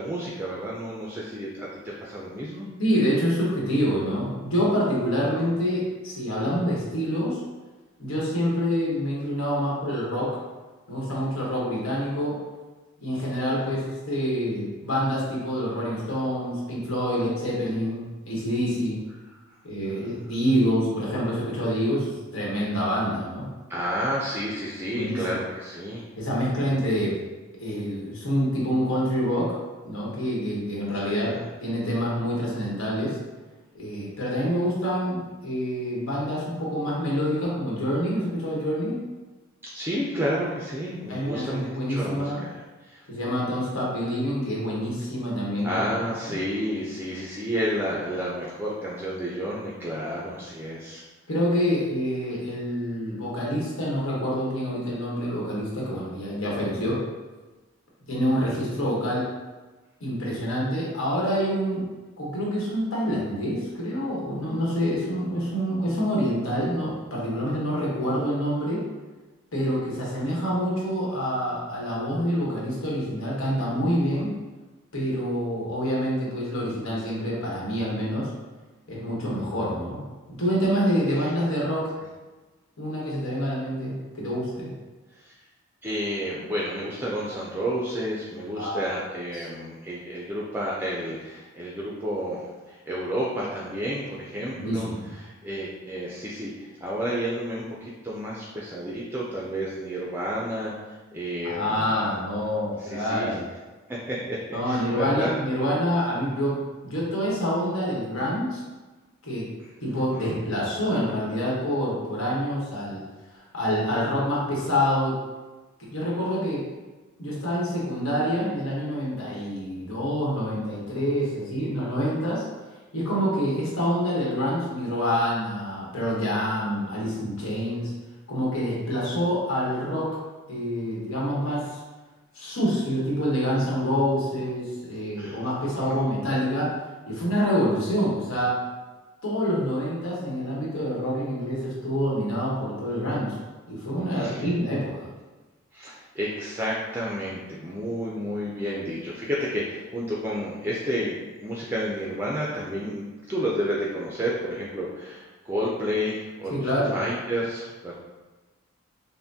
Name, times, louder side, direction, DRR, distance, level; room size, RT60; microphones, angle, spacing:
voice 1, 0.0-2.7 20.0-20.1 23.7-26.0 26.4-26.8 31.0-31.4 39.7-43.0 45.6-51.0 81.1-81.3 85.2-85.3 85.8-100.7 101.1-102.1 102.8-103.4 103.9-105.3 109.9-110.4 135.1-136.0 144.1-144.5 145.7-158.0, equal, 10° right, -5 dB, 0.4 m, -31 dB
voice 2, 2.8-7.4 8.0-10.4 10.9-12.4 13.0-19.0 19.6-23.5 24.9-25.2 26.1-27.1 27.6-29.6 29.8-31.3 31.6-33.2 33.7-39.0 41.1-42.4 43.1-45.8 51.3-57.0 58.1-59.3 60.0-61.8 62.2-68.8 69.5-74.3 74.9-78.3 78.9-80.0 80.3-81.9 82.8-84.7 88.5-88.8 89.3-89.5 94.5-95.1 101.4-103.4 104.5-106.6 106.8-108.6 109.2-109.5 109.8-113.0 113.5-115.2 115.9-116.6 117.2-122.5 122.9-127.9 128.3-130.1 130.5-131.8 132.3-136.7 137.1-138.6 139.2-143.4 143.7-145.1 156.5-156.9, equal, 85° left, -5 dB, 1.2 m, -26 dB
5.6 x 2.1 x 2.7 m, 1.2 s
head